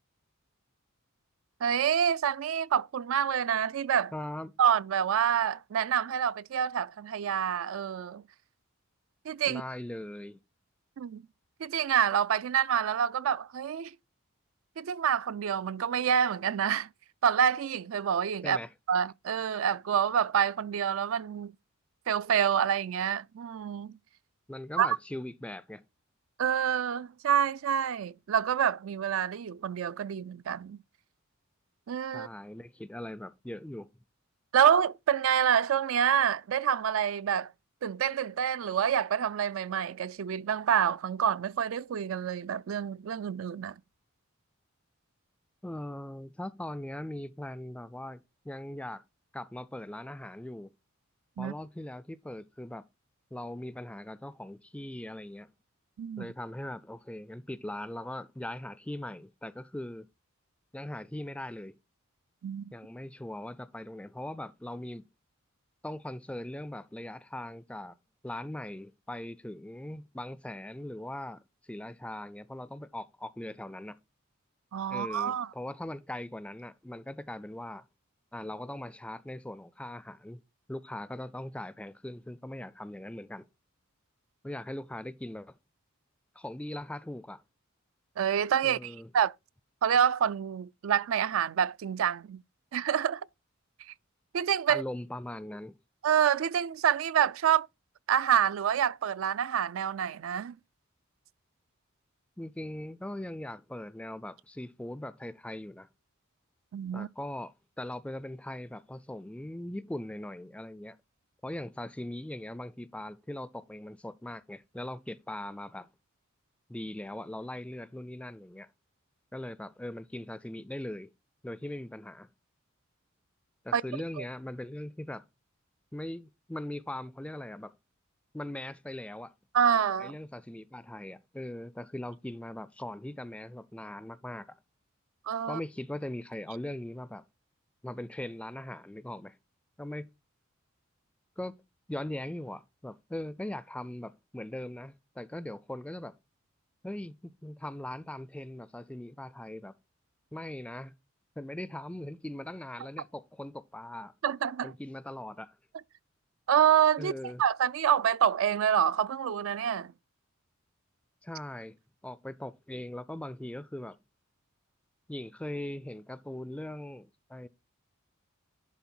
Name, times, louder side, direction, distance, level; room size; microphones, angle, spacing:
voice 1, 1.6-4.1 4.6-8.2 9.3-9.6 11.0-11.2 11.6-13.9 14.8-16.9 17.2-18.6 18.9-21.5 22.1-23.9 24.8-25.0 26.4-30.8 31.9-32.3 34.5-37.5 37.8-43.7 51.4-51.5 56.0-56.3 62.4-62.7 74.7-75.5 88.2-89.3 89.8-92.4 92.7-93.2 94.3-94.8 96.0-97.7 98.1-100.6 106.7-107.1 123.7-123.8 124.2-124.3 129.5-130.1 135.3-135.6 154.2-154.7 156.5-157.1 157.4-159.9, right 8 dB, 75° right, 0.4 m, -27 dB
voice 2, 4.1-4.5 9.5-10.4 18.4-18.7 24.5-25.8 32.1-33.9 45.6-49.0 49.3-50.7 51.4-52.8 53.3-55.5 56.2-60.1 60.7-61.8 62.7-65.0 65.8-68.0 68.2-71.4 71.7-74.0 74.9-77.8 78.3-80.4 80.7-83.5 84.4-85.5 86.4-87.4 88.6-89.1 94.7-95.8 102.4-105.9 106.9-111.0 111.4-115.9 116.7-118.7 119.3-121.1 121.4-122.3 123.6-125.2 125.9-127.7 128.3-129.3 130.0-134.6 135.5-137.2 137.8-139.3 139.8-140.1 141.4-141.5 141.9-146.1 146.8-149.7 150.3-150.9 151.4-154.1 154.6-155.5 157.0-157.4 161.2-161.8 162.0-164.0 165.1-167.5, left 1 dB, 5° left, 0.4 m, -40 dB
11.0 x 3.9 x 4.4 m
head